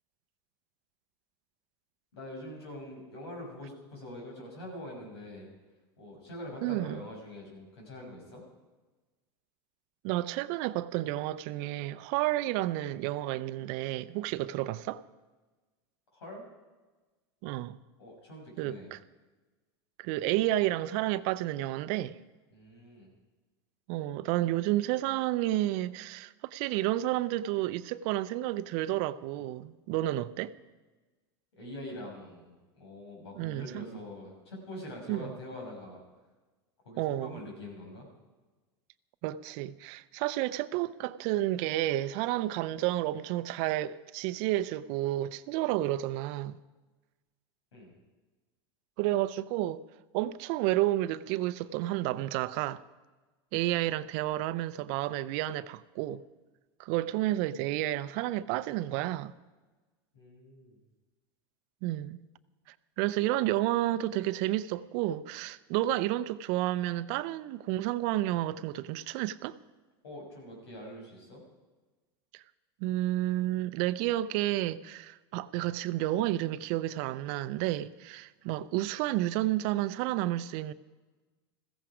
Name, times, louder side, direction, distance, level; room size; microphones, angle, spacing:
voice 1, 2.1-5.5 6.0-8.4 16.1-16.4 18.0-18.9 22.5-23.1 31.6-36.0 36.8-38.1 47.7-47.9 60.1-60.8 70.0-71.4, left 1 dB, 90° left, 6.5 m, -44 dB
voice 2, 6.6-7.0 10.0-15.0 17.4-17.8 18.6-19.0 20.0-22.2 23.9-30.5 33.4-33.8 35.1-35.3 37.0-37.4 39.2-46.6 49.0-49.8 50.1-52.8 53.5-56.2 56.8-59.3 61.8-62.2 63.0-69.6 72.3-72.4 72.8-80.7, right 15 dB, 55° right, 0.6 m, -31 dB
15.5 x 15.0 x 5.0 m
supercardioid pair, 125°, 13 cm